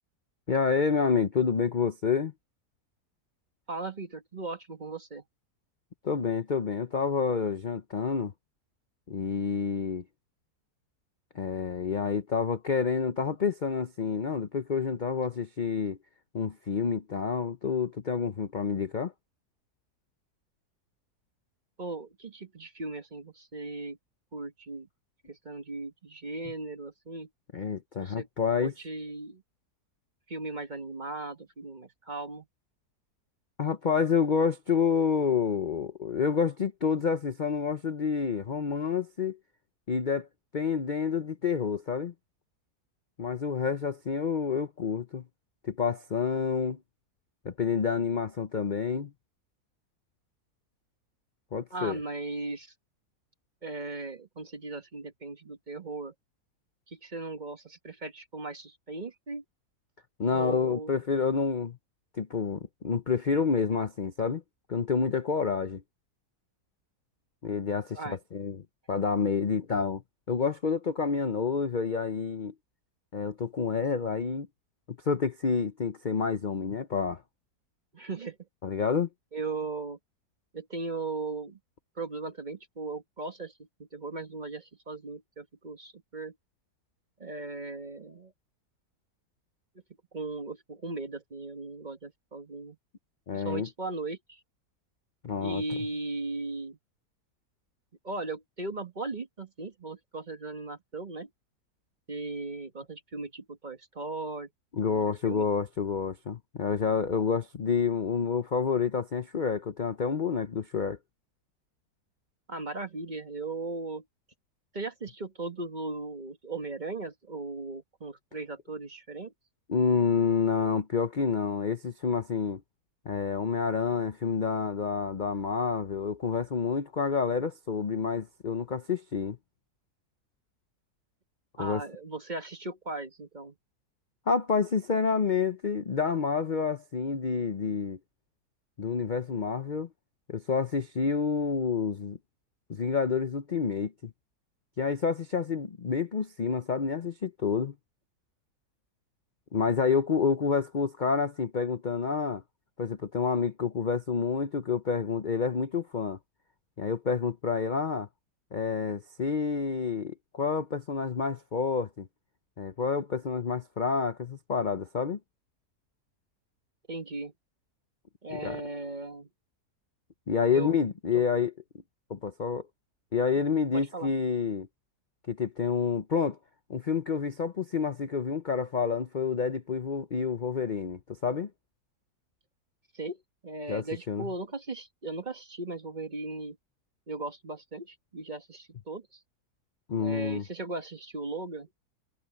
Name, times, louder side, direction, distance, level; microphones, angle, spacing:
voice 1, 0.5-2.3 6.0-8.3 9.1-10.0 11.3-16.0 16.3-19.1 27.5-28.7 33.6-39.4 39.9-40.3 40.5-42.1 43.2-45.2 45.6-46.8 47.4-49.1 51.5-52.0 60.2-61.8 62.2-64.4 64.7-65.8 67.4-68.0 68.3-68.6 68.9-70.0 70.3-72.5 73.1-74.5 74.9-77.2 78.6-79.1 93.3-93.7 95.2-95.6 104.7-111.0 119.7-122.6 123.1-129.4 131.6-131.8 134.3-138.0 138.8-139.9 140.3-142.2 142.7-144.1 144.8-147.7 149.5-152.4 152.8-156.2 156.8-158.1 158.5-162.1 162.6-165.2 168.4-168.6 170.3-171.5 172.1-172.6 173.1-174.7 175.3-176.4 176.7-181.5 183.7-184.3 189.9-190.4, left 6 dB, 45° left, 0.7 m, -28 dB
voice 2, 3.7-5.2 21.8-24.0 24.3-24.9 25.3-27.3 28.0-28.3 28.6-29.4 30.3-32.5 51.7-52.7 53.6-56.1 56.9-59.4 60.3-61.0 67.9-68.2 77.9-78.4 79.3-80.0 80.5-81.6 82.0-83.5 83.8-86.3 87.2-88.3 90.1-92.8 93.3-94.4 95.4-96.8 98.0-101.3 102.1-104.5 105.2-105.4 112.5-114.0 114.7-119.3 131.6-133.5 166.9-167.3 168.2-169.3 170.5-170.8 171.1-171.2 173.7-174.1 182.9-186.6 187.1-189.2 190.0-191.7, right 3 dB, 30° right, 1.4 m, -37 dB
omnidirectional pair, 1.7 m